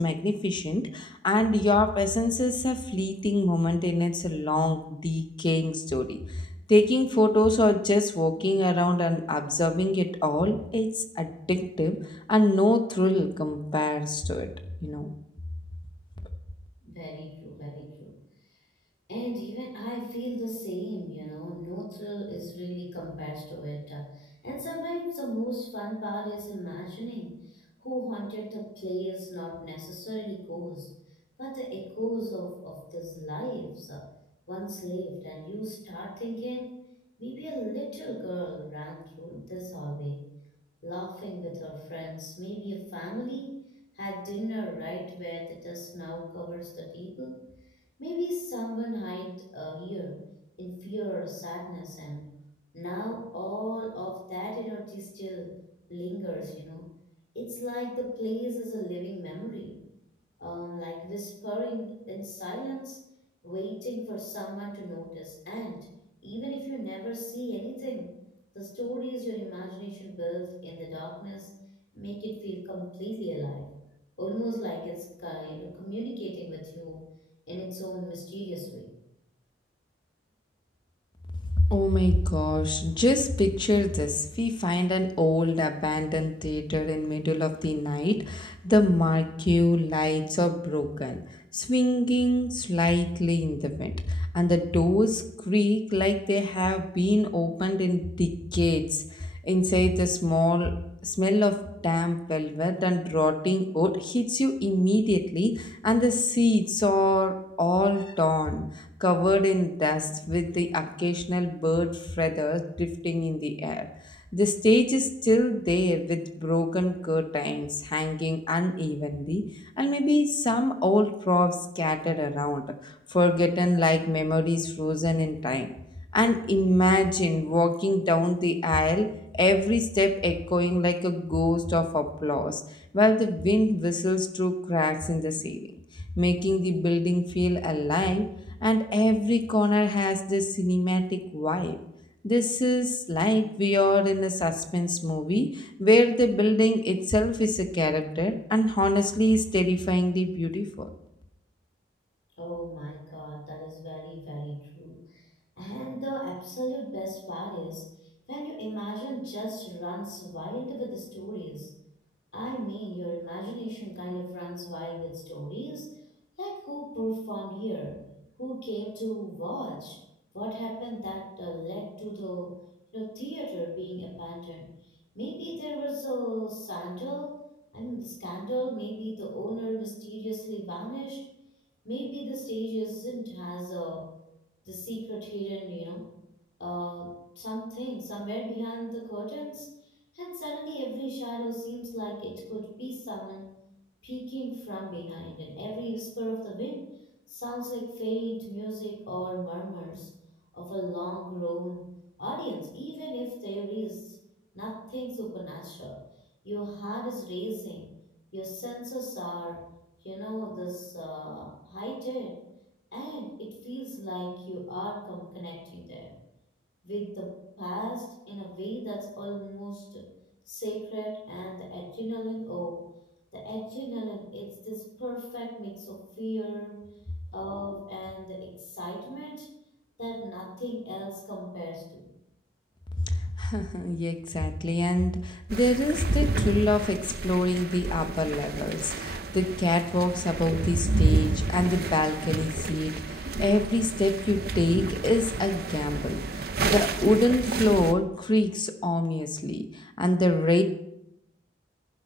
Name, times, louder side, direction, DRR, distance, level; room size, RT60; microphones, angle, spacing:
voice 1, 0.0-10.9 11.2-14.5 14.8-15.1 81.6-91.2 91.5-100.7 101.0-113.9 114.3-119.4 119.8-125.7 126.1-129.1 129.3-132.6 132.9-135.7 136.2-138.3 138.6-141.8 142.2-150.9 233.0-250.6, left 1 dB, 25° left, 8 dB, 0.9 m, -25 dB
voice 2, 16.8-18.1 19.1-30.9 31.4-34.0 34.5-36.8 37.2-40.2 40.8-43.5 44.0-47.4 48.0-50.2 50.6-52.2 52.7-55.5 55.9-56.9 57.4-59.8 60.4-63.0 63.4-65.9 66.2-68.1 68.5-71.5 71.9-73.7 74.2-77.0 77.5-78.9 152.4-155.3 155.6-157.9 158.3-161.7 162.3-165.9 166.4-168.0 168.4-170.0 170.3-172.6 172.9-174.7 175.1-177.4 177.7-181.2 181.8-184.1 184.6-186.1 186.6-189.7 190.1-193.6 194.0-196.9 197.3-200.1 200.5-201.9 202.2-204.2 204.5-206.0 206.4-207.9 208.3-209.7 210.0-212.4 212.9-216.1 216.8-220.1 220.5-222.9 223.3-226.8 227.3-229.5 230.0-232.1, equal, 75° left, 0 dB, 3.7 m, -36 dB
sound 1, 235.5-247.9, right 3 dB, 55° right, 0.7 m, -30 dB
15.0 x 11.0 x 4.4 m, 0.81 s
head